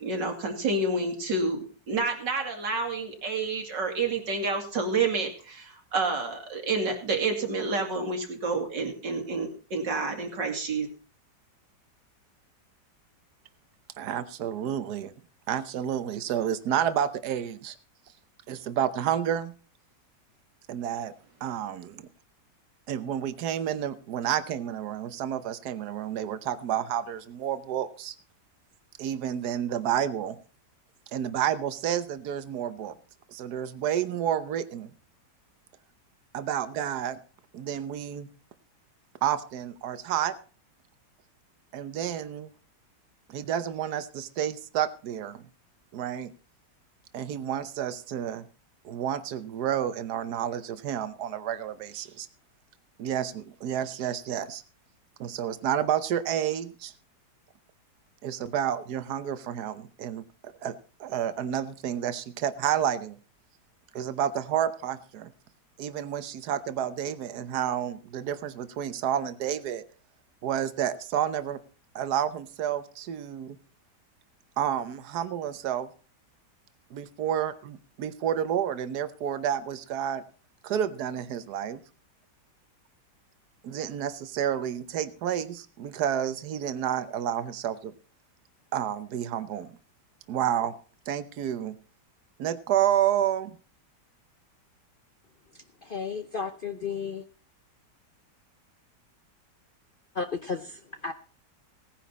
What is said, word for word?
you know, continuing to not not allowing age or anything else to limit uh, in the, the intimate level in which we go in in in, in God, in Christ Jesus. Absolutely, absolutely. So it's not about the age; it's about the hunger, and that. Um, and when we came in the when I came in the room, some of us came in the room. They were talking about how there's more books even than the Bible. And the Bible says that there's more books. So there's way more written about God than we often are taught. And then he doesn't want us to stay stuck there, right? And he wants us to want to grow in our knowledge of him on a regular basis. Yes, yes, yes, yes. And so it's not about your age. It's about your hunger for him. And uh, uh, another thing that she kept highlighting is about the heart posture. Even when she talked about David and how the difference between Saul and David was that Saul never allowed himself to um, humble himself before before the Lord, and therefore that which God could have done in his life didn't necessarily take place because he did not allow himself to um, be humble. Wow. Thank you. Nicole. Hey, Doctor D. Uh, because I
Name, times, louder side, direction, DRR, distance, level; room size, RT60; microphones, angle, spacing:
voice 1, 0.0-10.9, right 3 dB, 80° right, 3 dB, 3.2 m, -29 dB
voice 2, 14.0-15.1 15.5-17.8 18.5-19.5 20.7-21.1 21.4-22.1 22.9-28.1 29.0-30.4 31.1-32.9 33.3-34.9 36.3-37.2 37.5-38.3 39.2-40.3 41.7-42.5 43.3-45.4 45.9-46.3 47.1-48.5 48.8-52.3 53.0-54.6 55.2-56.9 58.2-63.2 63.9-65.3 65.8-69.8 70.4-71.6 71.9-73.6 74.6-75.9 76.9-80.2 80.6-81.8 83.6-87.9 88.7-89.7 90.3-90.7 91.1-91.8 92.4-93.6, right 10 dB, 65° right, 13 dB, 1.4 m, -30 dB
voice 3, 95.8-97.2 100.1-101.1, left 5 dB, 50° left, 8 dB, 0.6 m, -33 dB
17.5 x 10.0 x 4.1 m, 0.38 s
omnidirectional pair, 1.9 m